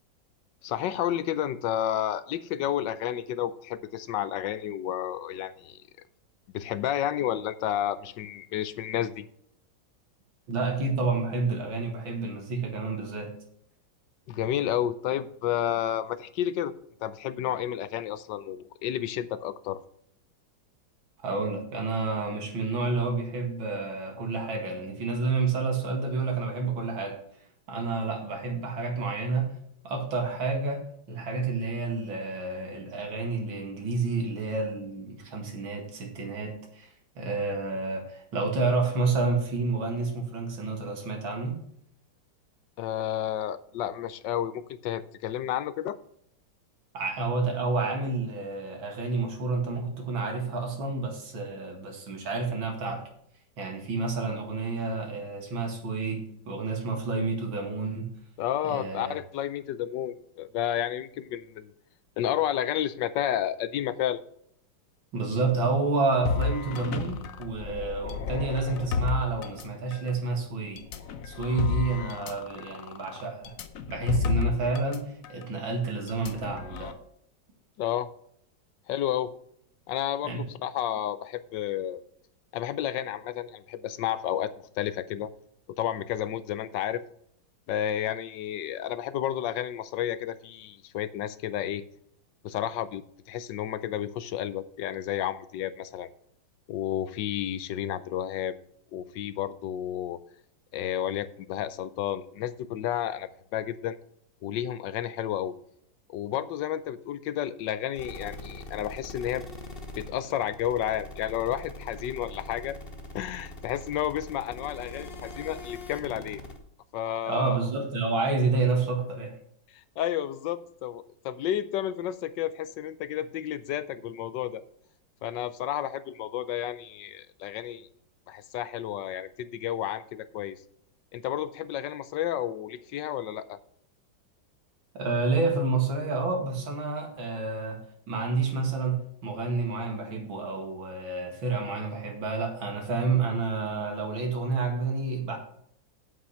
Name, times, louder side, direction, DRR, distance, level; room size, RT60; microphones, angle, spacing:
voice 1, 0.6-5.8 6.5-9.2 14.3-16.7 17.0-19.8 42.8-46.0 58.4-61.7 62.2-64.2 77.8-78.1 78.9-79.3 79.9-80.3 80.6-82.0 82.5-85.3 85.8-87.0 87.7-91.8 92.4-93.0 93.3-96.1 96.7-98.6 98.9-100.2 100.7-104.0 104.4-105.5 106.1-109.4 110.0-112.8 113.1-116.4 116.9-117.6 119.7-124.6 125.2-127.9 128.3-130.6 131.1-133.6, left 11 dB, 75° left, 14 dB, 1.2 m, -31 dB
voice 2, 10.5-13.3 21.2-27.2 27.7-29.5 29.8-30.8 31.1-41.6 46.9-53.1 53.6-58.1 58.6-59.1 65.1-70.8 71.2-73.5 73.9-76.9 80.2-80.4 117.2-119.4 134.9-137.8 138.1-145.4, right 3 dB, 85° right, 3 dB, 2.8 m, -29 dB
sound 1, 66.2-70.1 70.8-75.0 75.2-75.4 76.1-76.9, left 5 dB, 55° left, 1.0 m, -31 dB
sound 2, 107.9-116.6, left 2 dB, 35° left, 1.3 m, -42 dB
8.5 x 7.7 x 5.7 m, 0.67 s
omnidirectional pair, 2.1 m